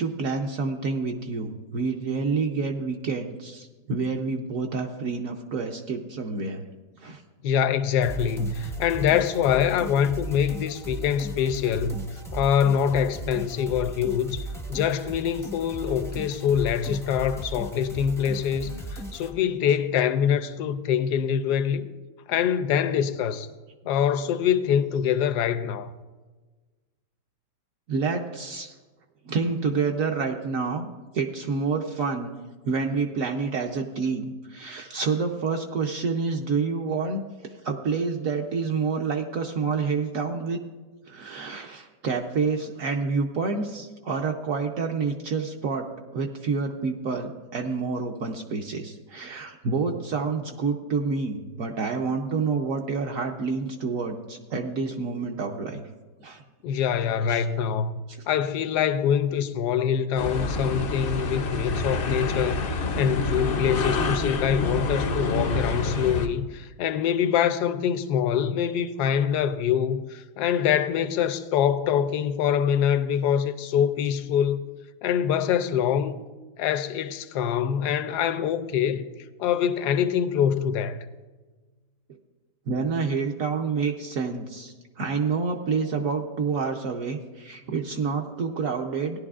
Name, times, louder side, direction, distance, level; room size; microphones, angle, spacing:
voice 1, 0.0-6.6 7.0-7.2 18.7-18.8 27.9-28.7 29.2-32.4 32.6-37.2 37.6-40.6 41.1-45.9 46.1-55.8 56.2-56.4 57.3-57.4 58.1-58.2 82.7-89.3, right 4 dB, 60° right, 1.0 m, -28 dB
voice 2, 7.4-12.0 12.3-21.9 22.3-23.5 23.9-25.9 56.6-57.9 58.3-74.6 75.0-76.2 76.6-79.1 79.4-81.1, left 8 dB, 75° left, 1.1 m, -24 dB
sound 1, 8.0-19.3, right 2 dB, 5° left, 0.4 m, -37 dB
sound 2, 60.2-66.3, left 3 dB, 60° left, 0.5 m, -27 dB
17.5 x 10.5 x 2.4 m
omnidirectional pair, 1.8 m